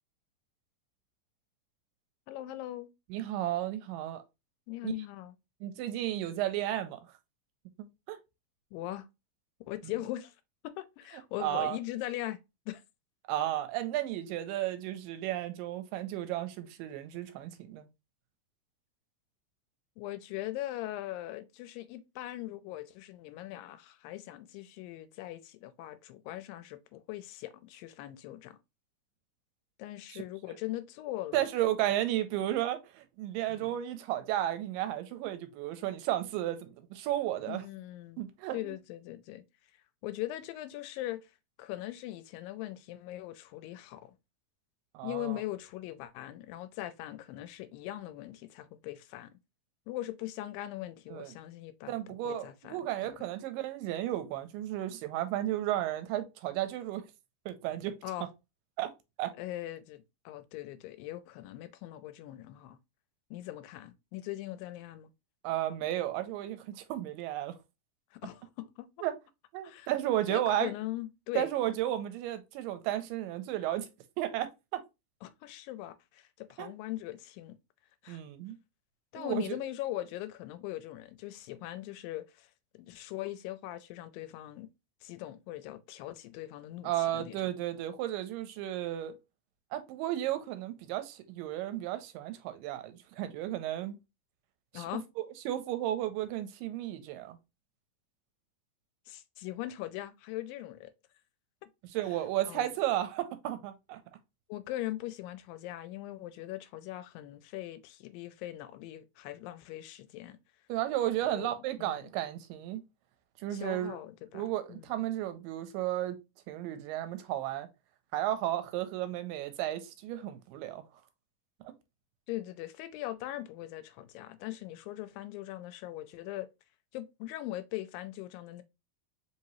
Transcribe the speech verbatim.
h e l l o h e l l o 你好，你好，你好，你你好。你最近有在恋爱吗？我我结婚了。我我一啊直在恋爱。啊，哎，那你觉得就是恋爱中翻旧账是不是人之常情呢？我觉得就是一般，如果就是你们俩还想继续在一起的话，主观上是不会想去翻旧账。但是如果真的做了，但是我感觉你，比如说你恋爱嗯中一吵架，应该还是会，就比如说你上次怎么怎么说我的。嗯，对对对对对，我觉得这个就是可能是以前的问题没有处理好，因为没哦有处理完，然后再犯，可能是一样的问题才会被犯。如果是不相干的问题，我对，相信一般但不不会再过不过犯。感觉可对，能这跟人有关，就是喜欢翻旧账的人，他吵架就是会会翻旧账。哦，呃，这哦，对对对，也有可能没碰到过这种人哈。你怎么看？你最近有在恋爱吗？呃，没有，而且我已经很久没恋爱了。但是我觉得我还，那可能但是对。我觉得我们这些这种单身人最了解恋爱。是吧？叫旁观者清。嗯，因但我为我觉得，你这么一说，我觉得可能会有这种人，就喜欢就是说一些话去让对方激动，或者叫挑起对方的怒气的呃，那种。对对对，或者就是，哎，不过也有可能比较喜，有的人比较喜欢吵架，就感觉可能修啊，复修复后会不会更亲密这样？喜喜欢吵架，还有这种人。不是我我猜哦，测啊。我个人不喜欢吵架，因为我觉得吵架很费体力、费脑力，还浪费时间。对，而且我觉得很浪费呃，感感情，就是消耗，对吧？如果他嗯。们这种，比如说情侣之间，他们吵完还要好和和美美的在一起，就很无聊。对对对，非必要当然不会再吵架。但是你说这翻旧账的事儿，我觉得就认为被翻旧账的那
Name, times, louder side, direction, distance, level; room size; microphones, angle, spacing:
voice 1, 2.3-2.9 4.7-5.3 8.7-9.1 9.6-10.3 10.6-12.4 12.7-12.8 20.0-28.6 29.8-31.5 33.5-33.8 37.5-38.2 38.5-39.4 40.0-41.3 41.6-44.2 45.0-49.3 49.9-52.0 52.3-53.2 58.0-58.3 59.4-62.8 63.3-65.1 68.1-68.9 69.6-69.9 70.3-71.5 75.2-77.6 78.0-78.2 79.1-82.5 82.8-84.7 85.0-87.5 94.7-95.0 99.1-100.9 102.5-102.7 104.5-110.4 111.2-111.5 111.8-112.1 113.5-114.9 122.3-126.5 126.9-128.6, left 15 dB, 90° left, 2.3 m, -40 dB
voice 2, 3.1-4.2 4.8-4.9 5.6-7.1 7.8-8.2 11.4-11.8 13.3-17.9 30.1-30.2 31.3-37.6 38.2-38.7 44.9-45.4 51.1-51.3 51.9-57.1 57.5-58.0 58.8-58.9 59.2-59.3 65.4-67.6 69.0-69.1 69.5-70.7 71.4-73.9 74.2-74.5 74.7-74.8 76.6-76.7 78.1-78.6 79.2-79.6 86.8-89.2 89.7-94.0 94.7-97.4 101.9-104.0 110.7-112.8 113.4-114.0 114.3-116.2 116.5-117.7 118.1-120.8, right 13 dB, 85° right, 2.2 m, -33 dB
5.1 x 2.8 x 3.0 m
omnidirectional pair, 3.9 m